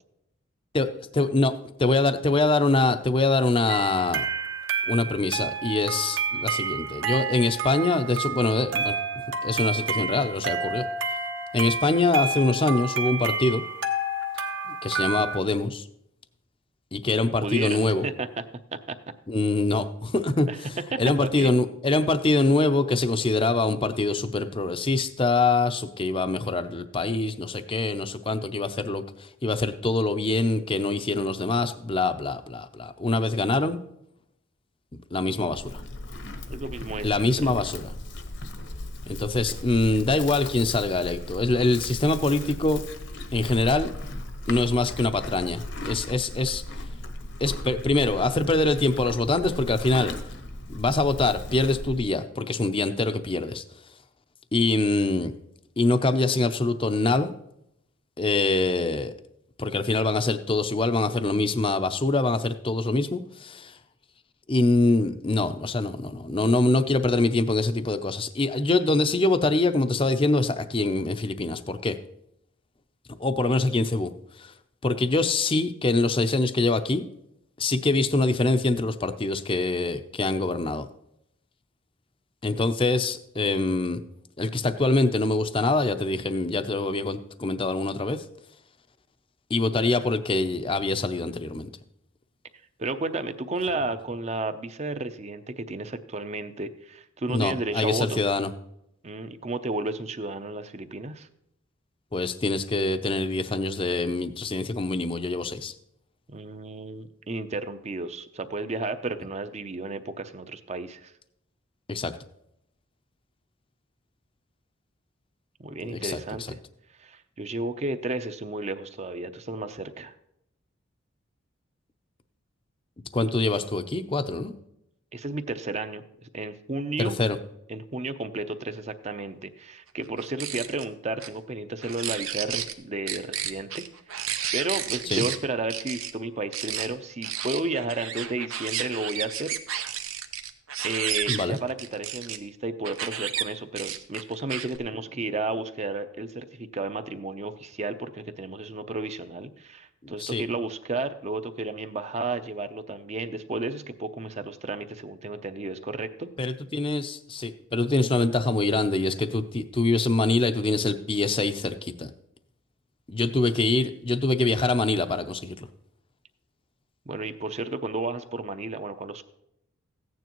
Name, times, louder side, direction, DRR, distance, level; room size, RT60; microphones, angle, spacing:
voice 1, 1.1-1.5 1.8-4.2 4.9-9.0 9.4-10.8 11.5-13.6 14.7-15.9 16.9-18.1 19.3-20.5 21.0-33.8 35.1-35.8 37.0-37.9 39.1-42.8 43.3-43.9 44.5-46.6 47.4-50.1 50.7-53.6 54.5-55.3 55.8-57.3 58.2-59.1 59.6-63.8 64.5-72.0 73.2-74.1 74.4-74.5 74.8-77.0 77.6-80.9 82.4-84.0 84.4-88.2 89.5-91.7 97.3-98.5 102.1-105.7 111.9-112.1 115.8-116.2 123.1-124.5 127.0-127.4 135.0-135.2 141.3-141.6 150.0-150.4 156.4-162.1 163.1-165.7, left 2 dB, 25° left, 11 dB, 0.5 m, -24 dB
sound 1, 3.7-15.4, right 4 dB, 65° right, 1.1 m, -29 dB
voice 2, 17.4-18.3 18.9-19.0 20.5-20.6 20.9-21.5 36.5-37.5 92.8-98.2 99.0-101.3 106.3-111.1 115.6-116.6 117.0-120.1 125.1-126.0 126.3-127.2 127.7-139.5 140.8-156.3 163.5-163.6 167.1-169.2, right 2 dB, 35° right, 11 dB, 0.6 m, -32 dB
Livestock farm animals working animals, 35.5-52.0, left 1 dB, 60° left, 0.9 m, -37 dB
sound 2, 130.2-130.9 131.2-131.3 131.8-132.7 133.1-135.4 135.7-136.1 136.5-136.9 137.2-142.4 142.8-143.4 143.8-144.8, right 10 dB, 85° right, 0.9 m, -31 dB
15.0 x 9.4 x 3.0 m, 0.79 s
head